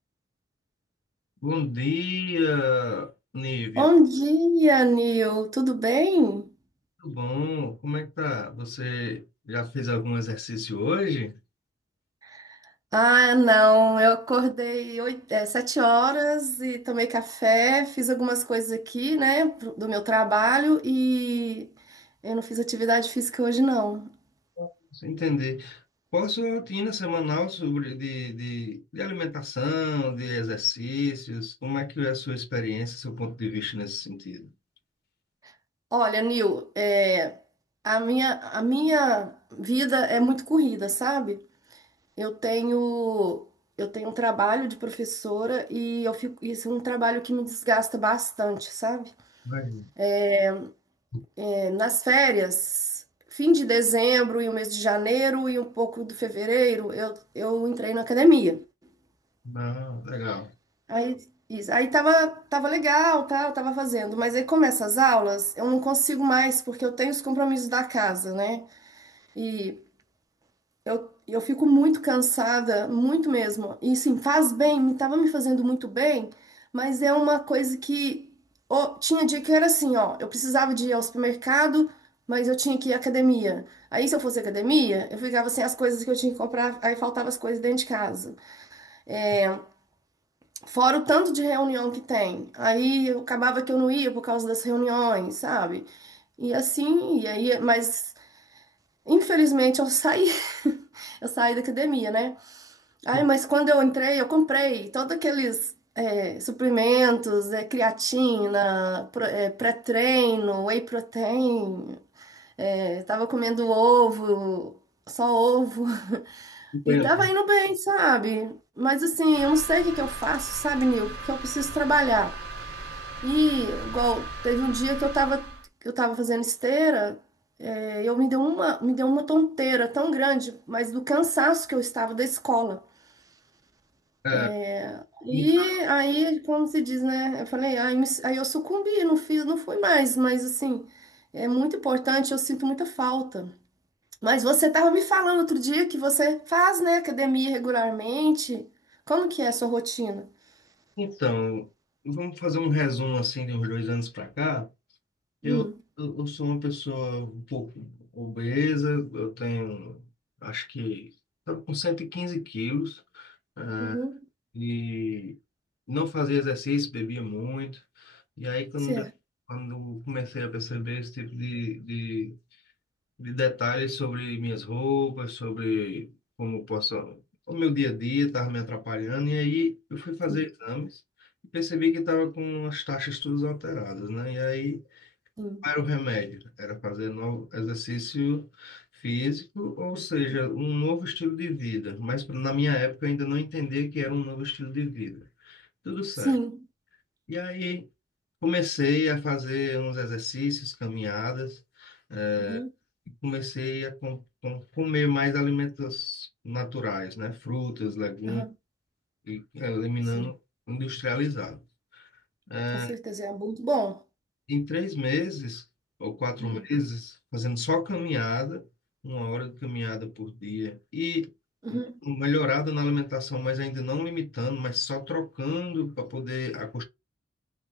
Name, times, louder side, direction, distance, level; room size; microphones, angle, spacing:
voice 1, 1.4-3.9 7.0-11.4 24.6-25.8 26.1-34.5 49.4-49.9 51.1-51.2 59.4-60.5 103.1-103.2 116.9-117.3 134.2-134.5 135.3-135.8 151.0-151.7 152.0-154.7 155.4-155.6 156.0-160.0 160.4-161.1 161.5-164.0 164.5-165.4 165.9-169.0 169.5-172.4 173.2-176.1 176.4-177.2 177.5-181.0 181.5-184.8 185.6-196.4 197.3-197.8 198.4-202.6 203.2-208.5 209.3-210.4 210.7-211.6 212.5-212.9 214.5-215.6 216.0-218.6 219.0-221.3 221.7-226.9, left 4 dB, 55° left, 0.6 m, -29 dB
voice 2, 3.8-6.4 12.2-12.6 12.9-24.1 35.9-37.4 37.8-41.4 42.2-43.4 43.8-49.1 50.0-50.7 51.4-53.0 53.3-58.6 60.9-61.2 61.5-68.7 69.4-69.8 70.9-76.3 76.7-78.3 78.7-81.9 82.3-89.7 90.7-98.0 99.1-102.7 103.1-105.7 106.0-114.7 115.1-122.4 123.2-125.5 125.8-127.2 127.6-132.8 134.3-140.9 141.3-143.5 144.2-148.7 149.1-150.3 155.4-155.7 163.8-164.2 168.9-169.1 180.3-180.4 185.4-185.6 196.2-196.6 202.4-202.7 208.3-208.5 210.1-210.3 212.9-214.0 216.4-216.6 221.6-221.9, right 2 dB, 20° right, 0.5 m, -24 dB
sound 1, 119.3-125.7, right 2 dB, 60° right, 0.8 m, -37 dB
3.2 x 3.1 x 2.3 m
head